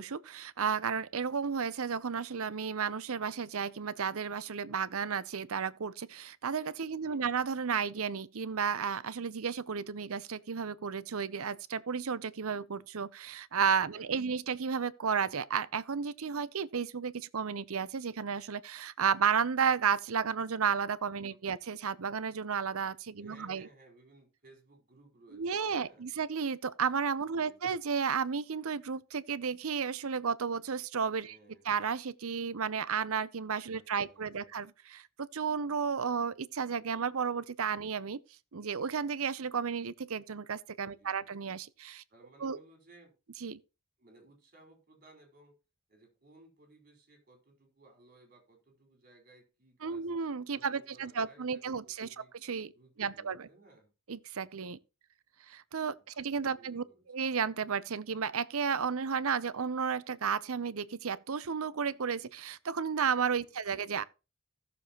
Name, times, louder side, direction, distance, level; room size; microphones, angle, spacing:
voice 1, 0.0-23.7 25.3-31.4 31.7-38.2 38.5-42.0 42.4-42.6 43.4-43.6 49.8-52.1 52.4-52.7 53.0-53.4 54.1-54.8 55.5-64.0, right 6 dB, 70° right, 0.7 m, -33 dB
voice 2, 6.9-7.5 13.9-14.4 21.2-21.6 23.1-26.3 27.4-27.6 31.3-31.7 33.7-34.6 41.0-41.3 42.1-43.1 44.0-45.5 45.9-50.1 50.5-52.3 52.7-53.9 56.1-57.1 63.4-63.6, right 2 dB, 40° right, 4.6 m, -60 dB
16.5 x 6.9 x 3.0 m
head